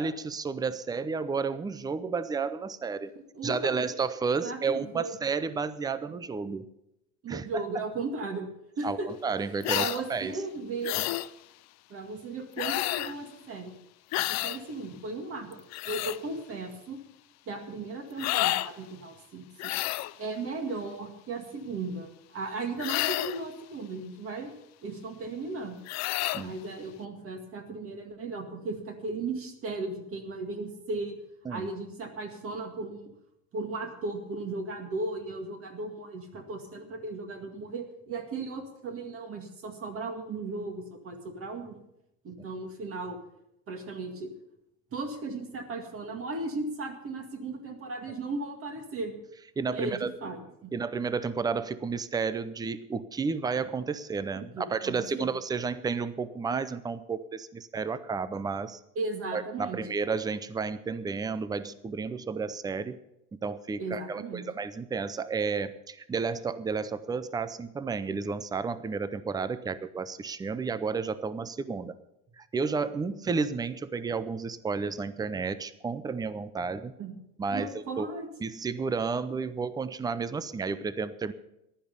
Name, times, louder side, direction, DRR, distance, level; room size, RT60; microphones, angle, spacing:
voice 1, 0.0-3.1 3.4-6.7 7.3-7.6 8.8-10.4 26.2-26.5 31.4-31.7 49.6-50.1 50.7-58.8 59.3-63.0 63.3-72.0 72.4-76.9 77.4-78.1 78.4-81.3, right 5 dB, 10° right, 15 dB, 0.5 m, -32 dB
voice 2, 3.3-3.9 4.4-5.2 7.2-8.5 8.8-9.1 9.7-11.1 11.9-13.7 14.2-17.0 17.5-19.7 20.2-24.5 24.8-25.8 26.4-31.2 31.5-33.1 33.5-41.8 42.2-43.2 43.7-44.3 44.9-49.2 49.7-50.7 54.4-55.6 59.0-60.0 63.8-64.5 77.0-77.2 77.5-78.3, right 3 dB, 35° right, 5 dB, 2.1 m, -36 dB
sound 1, 9.6-10.0 10.8-11.3 12.6-13.2 14.1-14.6 15.5-16.2 18.2-18.7 19.6-20.1 22.8-23.4 25.9-26.4, left 18 dB, 45° left, 0.5 m, -30 dB
15.5 x 11.0 x 5.5 m, 0.84 s
supercardioid pair, 135°, 38 cm